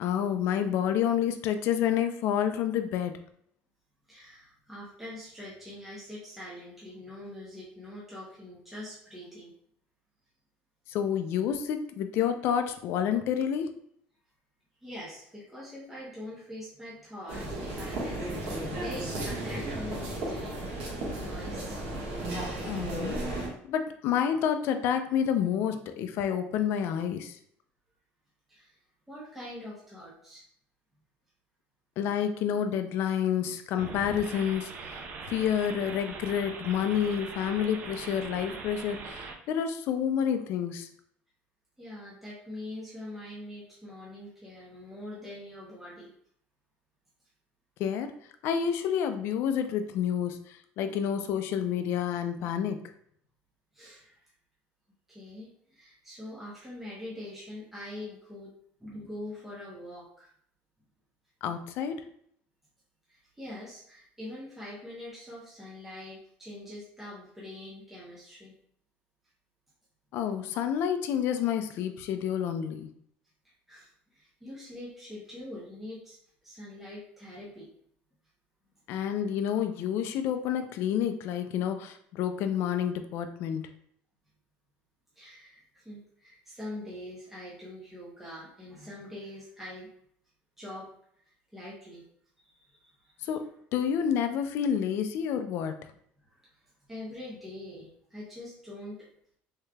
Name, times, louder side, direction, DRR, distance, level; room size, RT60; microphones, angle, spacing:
voice 1, 0.0-3.2 10.9-13.7 22.6-27.4 32.0-40.9 47.8-48.1 48.4-52.8 61.4-62.0 70.1-72.9 78.9-83.6 93.2-93.4 93.7-95.7, left 8 dB, 60° left, 8 dB, 0.4 m, -29 dB
voice 2, 4.1-9.5 14.8-20.7 21.2-21.8 28.5-28.8 29.1-30.4 41.8-46.1 53.7-54.3 55.1-58.5 58.8-60.3 63.1-68.6 73.7-76.2 76.4-77.7 85.2-89.9 90.6-90.9 91.2-92.1 92.4-93.3 96.2-99.0, left 1 dB, 5° right, -7 dB, 0.9 m, -44 dB
sound 1, 17.3-23.5, right 1 dB, 75° right, 1.3 m, -34 dB
sound 2, 33.8-39.4, right 4 dB, 40° right, 0.5 m, -41 dB
3.7 x 3.2 x 2.2 m, 0.65 s
cardioid pair, 145°, 5 cm